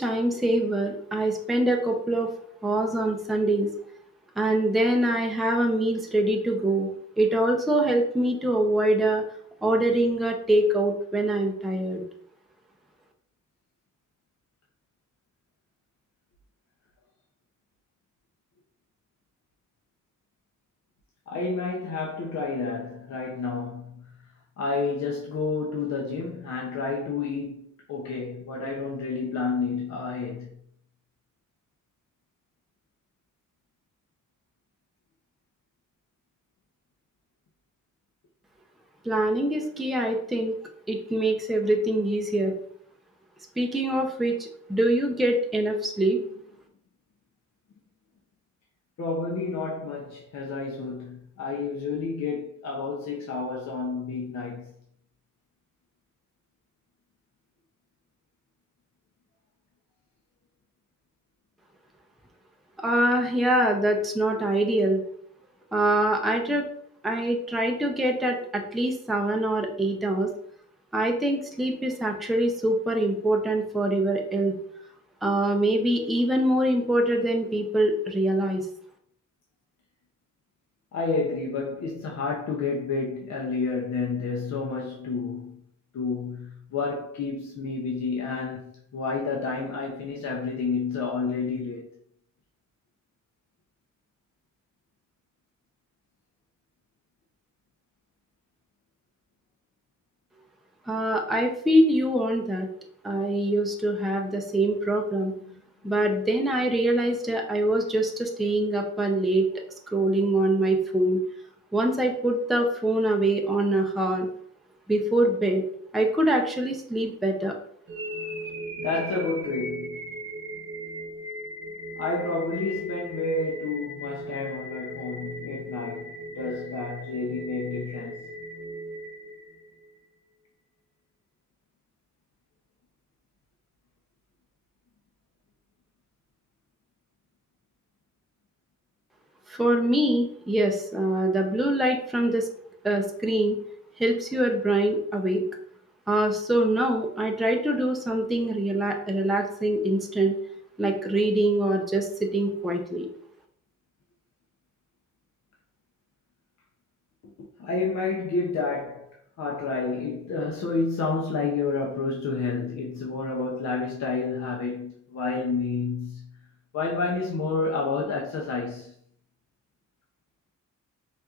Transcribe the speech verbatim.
time saver. I spend a couple of hours on Sundays and then I have a meals ready to go. It also helps me to avoid uh, ordering a takeout when I'm tired. I might have to try that right now. I just go to the gym and try to eat okay, but I don't really plan it ahead. Planning is key, I think it makes everything easier. Speaking of which, do you get enough sleep? Probably not much as I should. I usually get about six hours on weeknights. Uh, yeah, that's not ideal. Uh, I, tr- I try to get at at least seven or eight hours. I think sleep is actually super important for your health. Uh, maybe even more important than people realize. I agree, but it's hard to get bed earlier than there's so much to do. Work keeps me busy, and by the time I finish everything, it's already late. Uh, I feel you on that. I used to have the same problem, but then I realized uh, I was just staying up uh, late scrolling on my phone. Once I put the phone away on a hour before bed, I could actually sleep better. That's a good trick. I probably spend way too much time on my phone at night. Does that really make difference? For me, yes, uh, the blue light from the s- uh, screen helps your brain awake. Uh, so now I try to do something rela- relaxing instant, like reading or just sitting quietly. I might give that a try. It uh, so it sounds like your approach to health. It's more about lifestyle habit, while means while mine is more about exercise.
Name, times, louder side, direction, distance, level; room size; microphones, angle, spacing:
voice 1, 0.0-2.3 2.6-3.7 4.4-6.9 7.2-9.2 9.6-12.0 39.0-40.5 40.9-42.5 43.6-46.2 62.8-65.0 65.7-66.7 67.0-70.3 70.9-74.5 75.2-78.7 100.9-102.7 103.0-105.3 105.8-109.5 109.9-111.2 111.7-114.3 114.9-115.6 115.9-117.5 139.5-142.5 142.8-143.6 144.0-145.4 146.1-150.3 150.8-153.1, right 1 dB, ahead, 0.4 m, -24 dB
voice 2, 21.3-24.1 24.6-30.5 49.0-54.7 80.9-85.6 85.9-88.6 88.9-91.9 105.5-105.6 118.8-120.0 122.0-128.3 157.4-159.1 159.4-166.3 166.7-168.9, left 4 dB, 60° left, 0.5 m, -30 dB
sound 1, 117.9-129.9, equal, 40° right, 0.9 m, -38 dB
4.1 x 2.4 x 2.3 m
cardioid pair, 100°, 31 cm